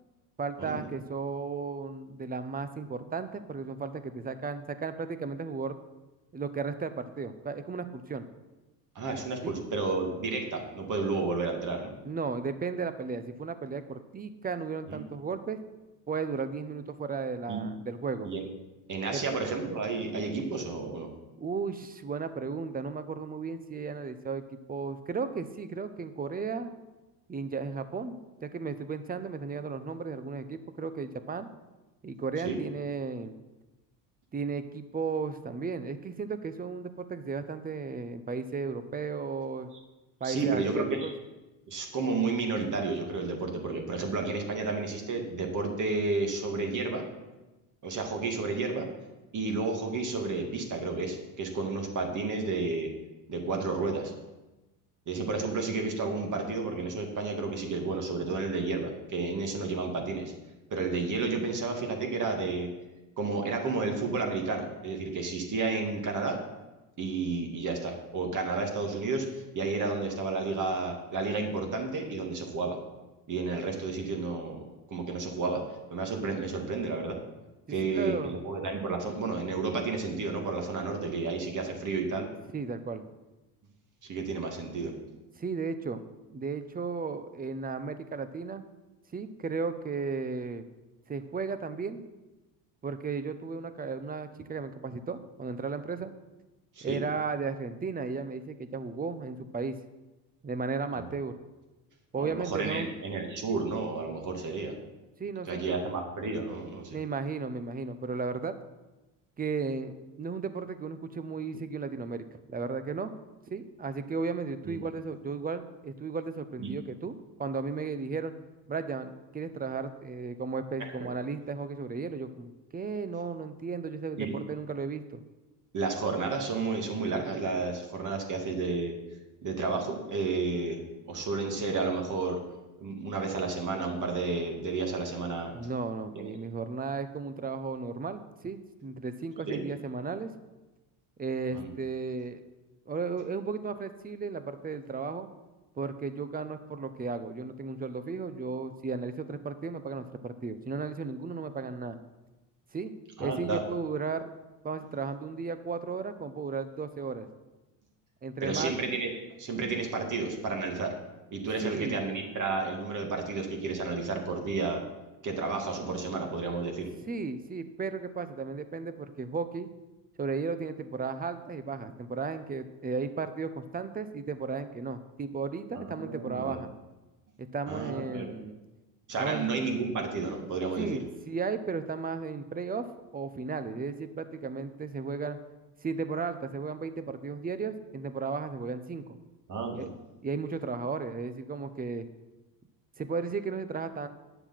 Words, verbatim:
Faltas que son de las más importantes, porque son faltas que te sacan, sacan prácticamente al jugador lo que resta del partido. O sea, es como una expulsión. Ah, es una expulsión, pero directa, no puede luego volver a entrar, ¿no? No, depende de la pelea. Si fue una pelea cortica, no hubieron tantos Mm. golpes, puede durar diez minutos fuera de la, Y, del juego. y en, en Asia, por ejemplo, ¿hay, hay equipos o no? Uy, buena pregunta. No me acuerdo muy bien si he analizado equipos. Creo que sí, creo que en Corea y en, Ya- en Japón, ya que me estoy pensando, me están llegando los nombres de algunos equipos. Creo que Japón y Corea Sí. tiene, tiene equipos también. Es que siento que eso es un deporte que se ve bastante en países europeos, Sí, países pero yo creo que asiáticos. es como muy minoritario, yo creo, el deporte, porque, por ejemplo, aquí en España también existe deporte sobre hierba, o sea, hockey sobre hierba, y luego hockey sobre pista, creo que es, que es con unos patines de, de cuatro ruedas. Y ese, por ejemplo, sí que he visto algún partido, porque en eso de España creo que sí que es bueno, sobre todo en el de hierba, que en ese no llevan patines. Pero el de hielo yo pensaba, fíjate, que era de como, era como el fútbol americano, es decir, que existía en Canadá y, y ya está. O Canadá, Estados Unidos, y ahí era donde estaba la liga, la liga importante y donde se jugaba. Y en el resto de sitios no, como que no se jugaba. Me sorprende, me sorprende, la verdad. Sí, sí, Que, que claro. juegue también por la zona. Bueno, en Europa tiene sentido, ¿no? Por la zona norte, que ahí sí que hace frío y tal. Sí, tal cual. Sí que tiene más sentido. Sí, de hecho, de hecho, en América Latina, sí, creo que se juega también, porque yo tuve una, ca- una chica que me capacitó cuando entré a la empresa, era Sí. de Argentina y ella me dice que ella jugó en su país de manera amateur. O a lo mejor Obviamente en el, en no, el sur, ¿no? A lo mejor sería. sí, no Que sé, allí hace pero más frío, ¿no? No me sé. imagino, me imagino, pero la verdad que no es un deporte que uno escuche muy seguido en Latinoamérica, la verdad que no, ¿sí? Así que obviamente yo estuve igual de, sor- yo igual, estuve igual de sorprendido que Y, tú cuando a mí me dijeron, Brian, ¿quieres trabajar eh, como, espe- como analista de hockey sobre hielo? Yo, ¿qué? No, no entiendo, yo ese deporte y nunca lo he visto. las jornadas son muy, son muy largas, las jornadas que haces de, de trabajo. Eh, o suelen ser a lo mejor una vez a la semana, un par de, de días a la semana. No, no, mi, mi Eh, jornada es como un trabajo normal, ¿sí? Entre cinco a seis días sí. semanales. Ah, Este, ahora, es un poquito más flexible en la parte del trabajo porque yo gano es por lo que hago. Yo no tengo un sueldo fijo. Yo, si analizo tres partidos, me pagan los tres partidos. Si no analizo ninguno, no me pagan nada. ¿Sí? Es decir, anda. yo puedo durar, vamos a decir, trabajando un día cuatro horas, como puedo durar doce horas. Entre Pero más, siempre tienes, siempre tienes partidos para analizar. Y tú eres el que te sí. administra el número de partidos que quieres analizar por día que trabajas o por semana, podríamos decir. Sí, sí, pero ¿qué pasa? También depende porque hockey sobre hielo tiene temporadas altas y bajas, temporadas en que eh, hay partidos constantes y temporadas en que no. Tipo ahorita estamos en temporada baja. Ah, Estamos ah, vale. en, O sea, ahora no hay estamos, ningún partido, ¿no? Podríamos sí, decir. sí hay, pero está más en playoff o finales. Es decir, prácticamente se juegan, si en temporada alta se juegan veinte partidos diarios, en temporada baja se juegan cinco. Y Anda. hay, y hay muchos trabajadores, es decir, como que se puede decir que no se trabaja tan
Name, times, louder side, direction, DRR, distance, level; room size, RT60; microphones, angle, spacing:
voice 1, 0.4-5.8 6.3-8.3 9.4-9.6 12.0-15.6 16.1-18.3 19.1-19.2 21.4-24.4 24.7-26.7 27.3-31.5 32.0-33.4 34.3-39.7 40.2-41.1 77.9-78.4 82.5-83.0 85.4-86.0 86.3-88.6 89.1-90.6 91.1-92.0 92.8-96.1 96.8-99.8 100.4-101.3 102.1-103.0 105.2-105.8 106.9-108.5 109.4-113.1 113.5-118.3 118.7-125.2 135.5-140.3 141.2-142.4 142.9-145.3 145.8-152.0 152.7-152.9 153.2-154.3 154.6-157.3 158.2-158.7 161.6-162.0 167.1-169.7 170.2-176.7 177.4-178.6 179.2-179.5 180.8-182.9 183.1-185.4 185.8-189.2 189.8-189.9 190.2-192.1 193.0-194.1, right 5 dB, 20° right, 11 dB, 0.8 m, -35 dB
voice 2, 9.0-11.9 14.9-15.0 17.5-17.6 18.2-18.5 18.9-21.1 32.4-32.6 40.2-41.1 41.7-47.1 47.8-48.9 49.3-52.9 53.3-54.1 55.1-60.3 60.7-62.7 63.2-66.4 67.0-72.8 73.3-74.6 74.9-75.6 75.9-77.2 77.7-82.3 84.0-84.9 96.8-97.0 100.9-101.0 102.2-104.7 105.5-107.0 114.6-114.8 116.6-116.7 120.8-120.9 124.2-124.3 125.7-128.9 129.4-130.8 131.1-132.4 132.8-135.5 136.2-136.3 139.5-139.6 141.5-141.8 153.2-153.6 158.4-160.9 161.3-164.8 165.2-166.8 175.7-176.6 177.7-178.3 179.1-181.0 189.5-189.9, right 4 dB, 40° right, 3 dB, 2.3 m, -31 dB
10.0 x 6.8 x 5.8 m, 1.1 s
supercardioid pair, 85°, 45 cm